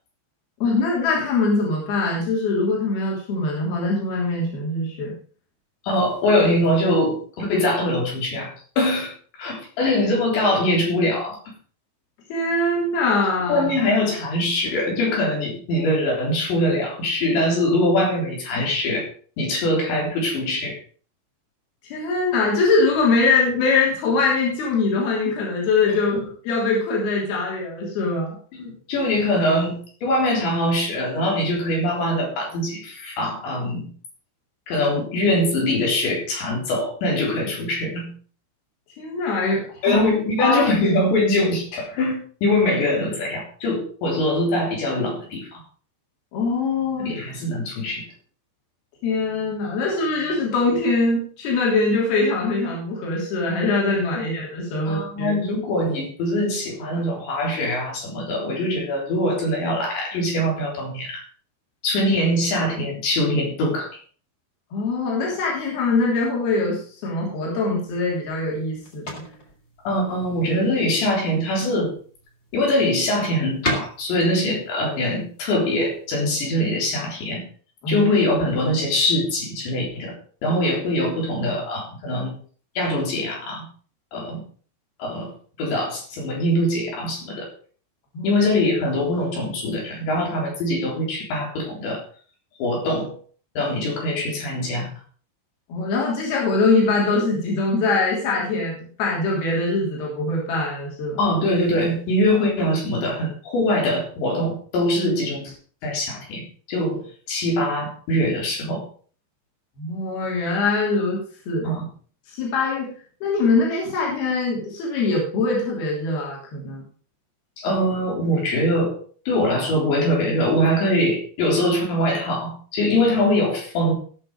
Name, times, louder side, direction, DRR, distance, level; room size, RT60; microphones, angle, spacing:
voice 1, 0.6-5.1 12.3-13.8 21.8-28.4 39.0-40.1 40.4-40.7 46.3-47.1 49.0-55.4 64.7-69.1 77.8-78.0 88.1-88.4 95.7-101.2 109.8-111.2 111.5-111.7 112.3-112.9 113.2-116.8, left 3 dB, 60° left, -3 dB, 5.1 m, -22 dB
voice 2, 5.8-11.4 13.5-19.1 19.4-20.8 26.1-26.2 28.5-29.8 30.0-33.9 34.7-38.1 39.8-45.6 47.0-48.1 54.1-54.2 54.9-61.2 61.8-63.9 69.9-71.9 72.5-77.5 77.9-80.2 80.4-82.4 82.8-83.7 84.1-84.4 85.0-85.3 85.6-87.5 88.2-92.0 92.6-93.1 93.6-94.9 101.2-105.5 105.8-108.8 111.6-111.9 117.6-119.0 119.3-123.9, left 1 dB, 85° left, -1 dB, 6.0 m, -23 dB
sound 1, 67.9-77.0, left 1 dB, 30° left, 2.1 m, -37 dB
16.0 x 6.5 x 5.1 m, 0.42 s
omnidirectional pair, 5.0 m